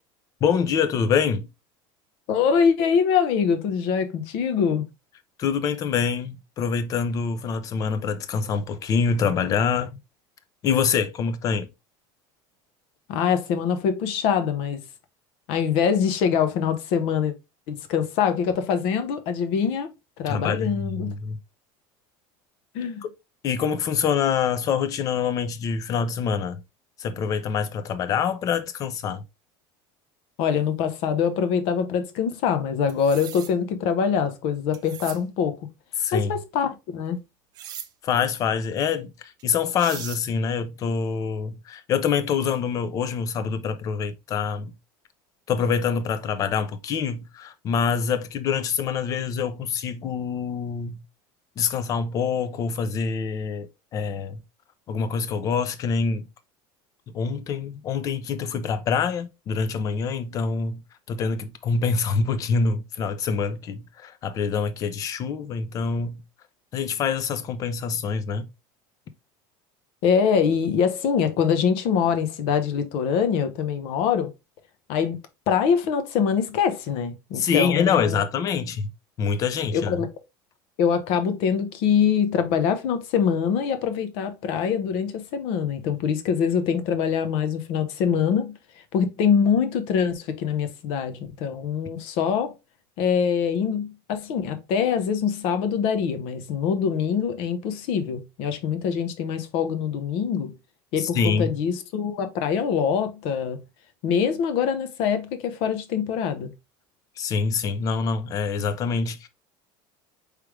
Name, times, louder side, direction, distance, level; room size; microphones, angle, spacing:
voice 1, 0.4-1.5 5.4-10.0 10.6-11.7 20.3-21.4 23.4-26.6 27.0-29.2 36.0-36.3 38.0-44.7 45.5-51.0 51.6-54.4 54.9-56.3 57.1-60.8 61.1-66.2 66.7-68.5 77.3-78.9 79.2-79.9 101.0-101.5 107.2-109.3, left 6 dB, 35° left, 0.6 m, -25 dB
voice 2, 2.3-4.9 13.1-14.8 15.5-17.3 17.7-19.9 20.2-21.1 22.7-23.0 30.4-35.6 36.1-37.2 70.0-74.3 74.9-75.2 75.5-78.2 79.7-80.1 80.8-88.6 88.9-92.5 93.0-100.5 100.9-103.6 104.0-106.5, left 7 dB, 60° left, 0.8 m, -24 dB
sound 1, 32.9-33.5 34.7-35.2 37.5-37.9 39.4-39.5 39.8-40.2, right 11 dB, 40° right, 0.6 m, -38 dB
4.8 x 3.3 x 3.1 m
cardioid pair, 160°, 11 cm